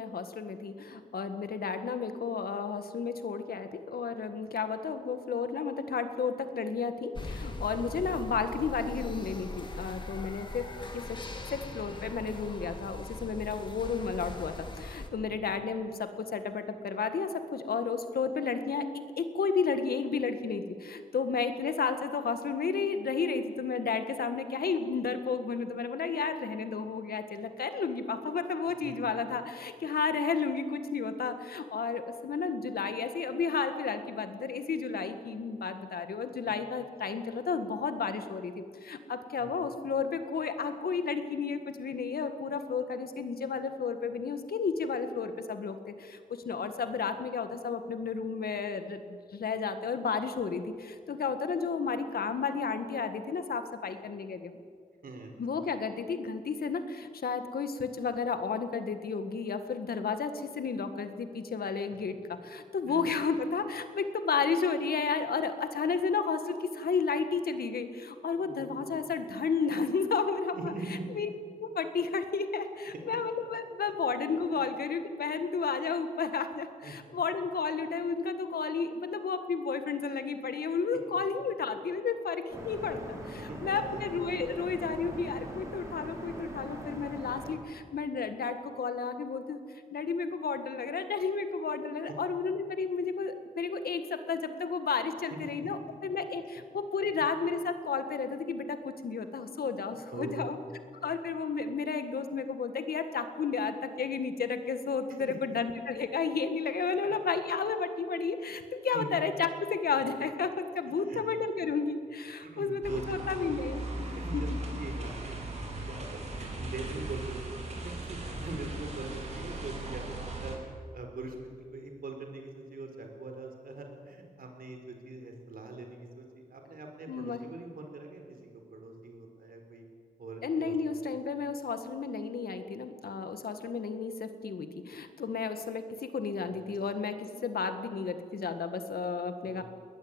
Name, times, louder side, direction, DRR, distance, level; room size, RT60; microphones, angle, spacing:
voice 1, 0.0-11.2 11.5-38.5 38.8-54.6 55.4-70.7 71.1-71.3 71.6-89.6 89.9-100.6 101.0-114.4 115.0-115.1 127.1-127.4 130.4-139.6, left 5 dB, 90° left, 9 dB, 1.7 m, -32 dB
sound 1, 7.1-15.1, left 2 dB, 30° left, 2.1 m, -41 dB
voice 2, 7.7-8.2 15.2-15.3 28.8-28.9 36.4-36.7 39.4-39.5 55.0-55.3 62.0-62.1 62.8-63.0 68.4-69.0 70.5-71.1 74.5-74.6 76.8-76.9 81.1-81.2 83.4-84.1 92.1-92.2 95.3-95.7 97.1-97.2 100.1-100.6 105.2-105.5 106.9-107.2 108.9-109.2 111.1-111.2 112.4-113.3 114.1-114.5 114.8-120.6 120.9-129.9 130.2-131.1 139.4-139.6, right 2 dB, 70° right, 4 dB, 4.4 m, -42 dB
sound 2, 82.5-87.5, right 1 dB, 20° right, 5.1 m, -42 dB
sound 3, 112.8-120.6, right 1 dB, 45° right, 4.6 m, -38 dB
20.5 x 20.5 x 8.9 m, 2.1 s
wide cardioid pair, 150°, 15 cm